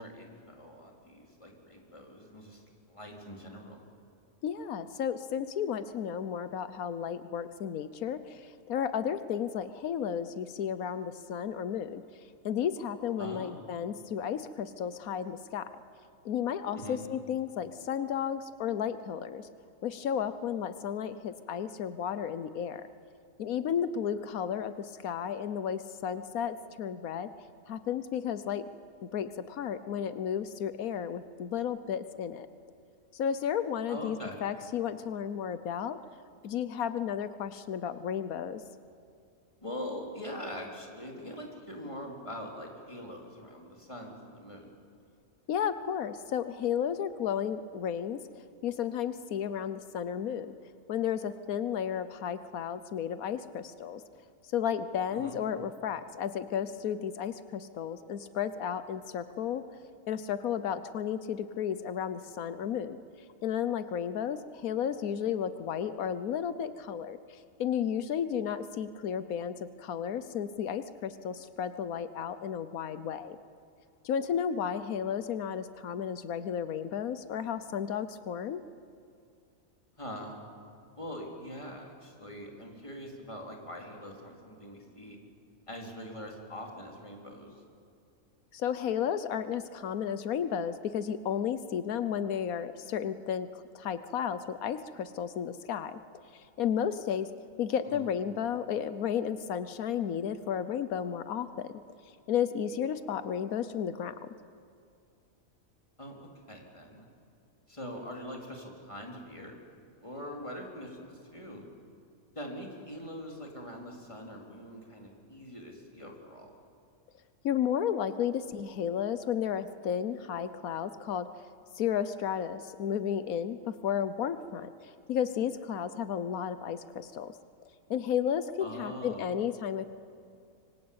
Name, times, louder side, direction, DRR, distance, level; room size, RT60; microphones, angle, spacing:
voice 1, 0.0-3.8 13.2-13.6 16.7-17.0 33.9-34.4 39.6-44.7 55.1-55.3 80.0-80.4 81.0-85.2 85.7-87.6 97.9-98.0 106.0-107.1 107.7-109.5 110.0-111.7 112.3-116.5 128.6-129.3, equal, 20° left, 0 dB, 4.2 m, -43 dB
voice 2, 4.4-15.7 16.2-19.5 19.8-22.8 23.4-27.3 27.7-28.6 29.1-32.5 33.1-36.0 36.4-38.6 45.5-50.5 50.9-54.0 54.5-59.6 60.1-63.0 63.4-73.4 74.0-78.6 88.5-93.5 93.7-97.3 97.6-101.7 102.3-104.1 117.4-121.5 121.7-127.4 127.9-129.9, left 8 dB, 90° left, 12 dB, 1.3 m, -33 dB
25.5 x 25.0 x 8.8 m, 2.3 s
omnidirectional pair, 1.5 m